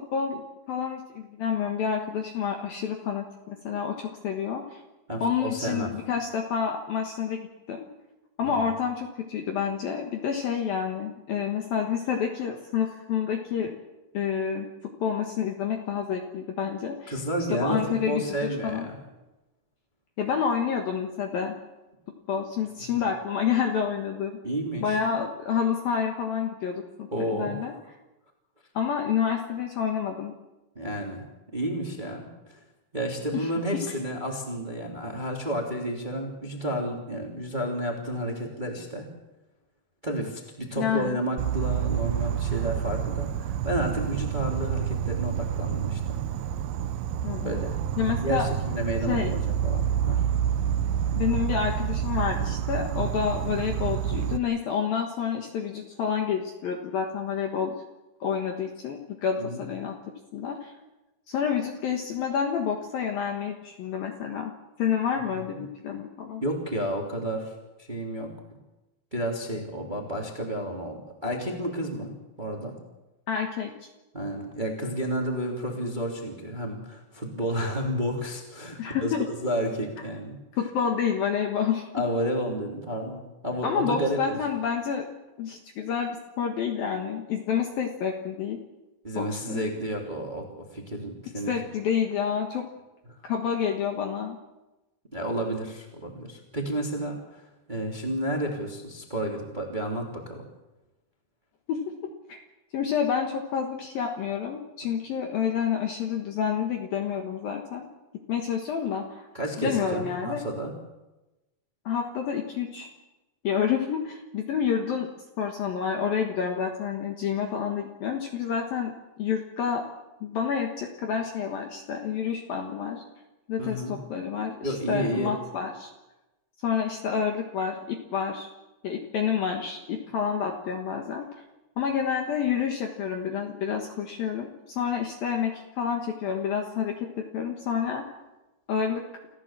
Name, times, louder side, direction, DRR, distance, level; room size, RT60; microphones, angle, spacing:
voice 1, 0.1-4.8 5.2-7.9 8.4-13.7 14.1-14.7 15.0-17.1 17.5-18.9 20.2-21.5 22.3-24.4 24.8-27.1 27.3-27.7 28.7-30.3 33.3-33.5 40.8-41.2 47.2-47.6 48.0-48.5 49.1-49.3 51.1-57.8 58.2-59.9 60.3-60.7 61.3-64.5 64.8-66.4 73.3-73.7 78.8-79.3 80.6-81.9 83.6-85.1 85.4-88.6 89.1-89.6 91.5-92.7 93.2-94.4 101.7-101.8 102.3-102.4 102.7-107.9 108.3-109.3 109.6-110.4 111.9-112.9 113.4-115.1 115.4-119.8 120.2-123.0 123.5-125.9 126.6-128.5 128.8-131.4 131.8-137.1 137.3-138.2 138.7-139.0, left 7 dB, 65° left, 3 dB, 2.6 m, -29 dB
voice 2, 5.1-5.9 8.4-8.7 17.1-19.0 22.8-23.0 24.4-25.0 27.1-27.6 30.7-31.2 31.5-32.6 32.9-39.1 40.0-46.2 47.4-47.8 48.2-50.2 59.4-59.6 65.3-65.6 66.4-67.5 67.8-68.3 69.1-72.1 72.4-72.8 74.1-80.4 81.9-84.4 89.0-91.5 95.1-100.5 109.3-110.7 123.6-124.0 124.6-125.3, right 1 dB, 15° right, 0 dB, 2.2 m, -31 dB
Insect, 41.4-54.4, right 9 dB, 80° right, 2.2 m, -28 dB
29.0 x 15.0 x 7.4 m, 1.1 s
omnidirectional pair, 5.7 m